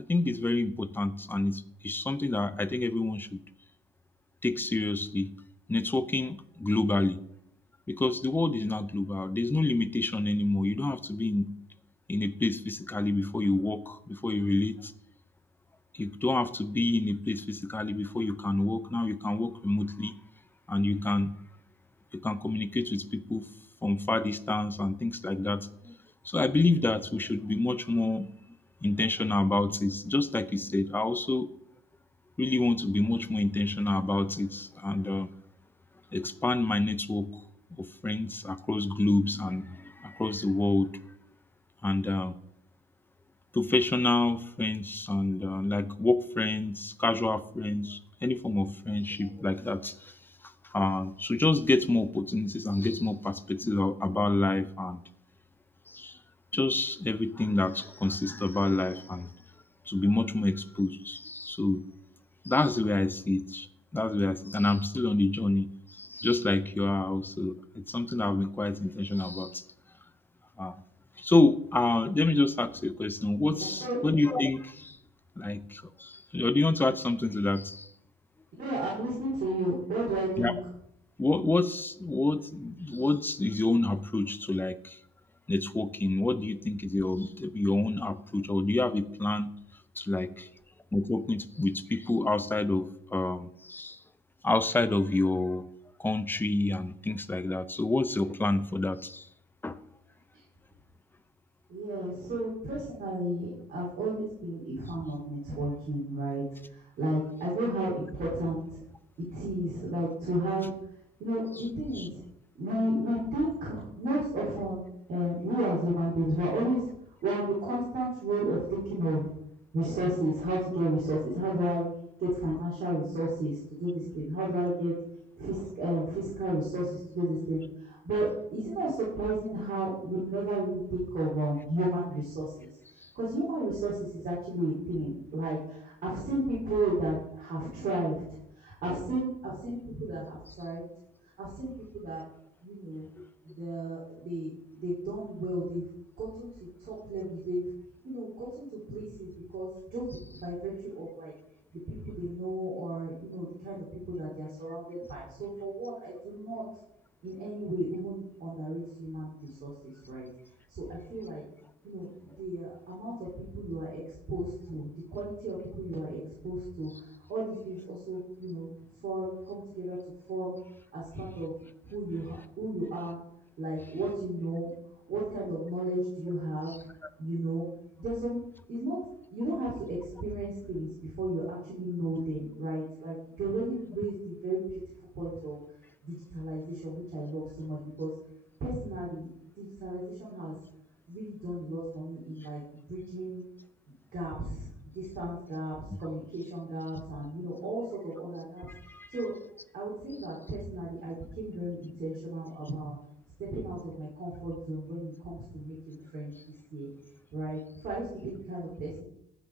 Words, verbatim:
I think it's very important and it's, it's something that I think everyone should take seriously. Networking globally because the world is now global. There's no limitation anymore. You don't have to be in, in a place physically before you work, before you relate. You don't have to be in a place physically before you can work. Now you can work remotely and you can you can communicate with people from far distance and things like that. So I believe that we should be much more intentional about it. Just like you said, I also really want to be much more intentional about it and uh, expand my network of friends across globes and across the world and uh, professional friends and uh, like work friends, casual friends, any form of friendship like that. Uh, so just get more opportunities and get more perspective a- about life and just everything that consists about life and to be much more exposed. So that's the way I see it. That's the way I see it. And I'm still on the journey, just like you are also. It's something I've been quite intentional about. Uh, so uh, let me just ask you a question. What's what do you think like or do you want to add something to that? Yeah, I'm listening to you. What do I Yeah. think? What what's what what is your own approach to like networking? What do you think is your your own approach, or do you have a plan to like network with, with people outside of um outside of your country and things like that? So what's your plan for that? Yeah, so personally, I've always been a fan of networking, right? Like, I know how important it is, like, to have, you know, the thing is, we we think most often, um, we as human beings, we're always we're on the constant road of thinking of resources, how to get resources, how do I get financial resources to do this thing, how do I get phys- um, physical resources to do this thing. But is it not surprising how we never really think of um, human resources? Because human resources is actually a thing. Like, I've seen people that have thrived. I've seen I've seen people that have thrived. I've seen people that, you know, the they they've done well. They've gotten to top levels. They've, you know, gotten to places because just be, by virtue of like the people they know, or you know, the kind of people that they are surrounded by. So for one, I do not in any way even underrate human resources, right? So I feel like, you know, the amount of people you are exposed to, the quality of people you are exposed to, all these things also, you know, form come together to form as part of who you ha- who you are, like what you know, what kind of knowledge do you have, you know. There's some, it's not, you don't have to experience things before you actually know them, right? Like, you already raised the very beautiful point of digitalization, which I love so much, because personally, digitalization has really done a lot for me in like bridging gaps, distance gaps, communication gaps, and you know, all sort of other gaps. So I would say that personally, I became very intentional about stepping out of my comfort zone when it comes to making friends this year, right? Before, I used to be the kind of person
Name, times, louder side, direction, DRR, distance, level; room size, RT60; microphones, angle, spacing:
voice 1, 0.0-3.4 4.4-5.3 5.7-7.2 7.9-11.5 12.1-14.9 15.9-20.1 20.7-21.3 22.1-23.5 23.8-26.0 26.2-28.3 28.8-31.5 32.4-35.3 36.1-37.3 37.8-40.9 41.8-42.3 43.5-50.1 50.6-55.0 55.9-56.2 56.5-59.3 59.9-61.8 62.4-63.7 63.9-69.6 70.6-70.7 71.2-75.0 75.4-77.9 80.4-80.5 81.2-85.0 85.5-89.5 90.0-90.5 90.9-94.0 94.4-95.7 96.0-99.3 99.6-99.8 133.0-133.1 198.9-199.1, left 2 dB, 10° left, 14 dB, 0.6 m, -28 dB
voice 2, 73.5-74.0 78.6-80.6 100.3-100.4 101.7-108.8 109.3-110.8 111.2-112.2 112.5-116.9 117.2-119.3 119.7-121.8 122.2-124.9 125.4-140.8 141.4-142.2 142.6-143.1 143.4-145.9 146.2-147.7 148.0-151.3 151.9-156.6 157.2-160.3 160.7-161.4 161.8-164.0 164.3-168.7 169.0-170.0 170.3-170.6 170.9-171.5 171.8-173.2 173.6-174.7 175.1-176.9 177.2-177.7 178.0-178.4 178.7-179.0 179.3-184.6 185.0-185.6 186.0-188.1 188.6-190.6 191.1-193.4 193.9-198.7 199.1-199.3 199.7-203.0 203.4-206.3 206.7-206.9 207.3-209.0, right 1 dB, 55° right, -5 dB, 4.2 m, -33 dB
14.5 x 6.1 x 5.1 m, 0.75 s
cardioid pair, 110°, 17 cm